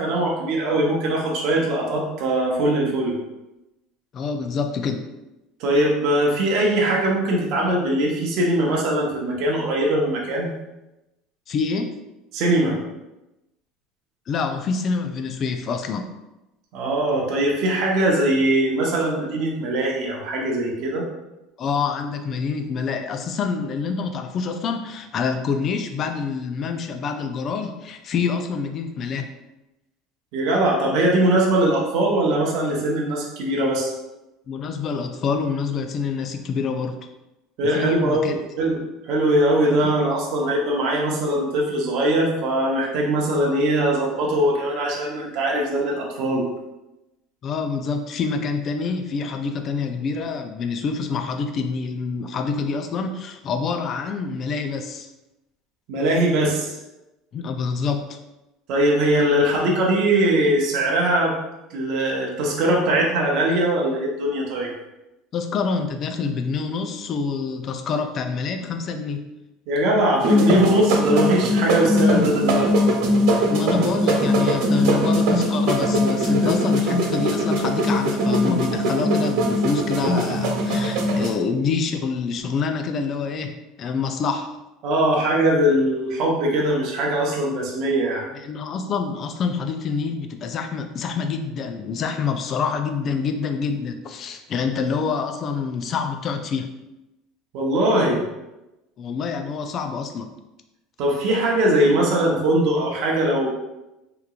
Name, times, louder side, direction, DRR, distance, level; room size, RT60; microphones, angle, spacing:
voice 1, 0.0-3.1 5.6-10.5 12.3-12.7 16.7-21.1 30.3-33.9 37.6-46.4 55.9-56.8 58.7-61.3 61.7-64.7 69.7-72.7 76.3-76.5 84.8-88.2 97.5-98.2 101.0-103.5, right 1 dB, 55° right, -2 dB, 0.8 m, -21 dB
voice 2, 4.1-5.0 11.5-11.9 14.3-16.0 21.6-29.3 34.5-37.0 37.6-38.3 39.8-39.9 47.4-55.1 57.3-58.2 65.3-69.2 73.5-83.5 83.8-84.6 88.3-96.7 99.0-100.3, left 5 dB, 40° left, 6 dB, 0.3 m, -26 dB
Africa Pavillion Drum Jam, 70.2-81.3, equal, 75° right, 1.2 m, -20 dB
3.6 x 2.9 x 2.3 m, 0.96 s
cardioid pair, 140°, 0 cm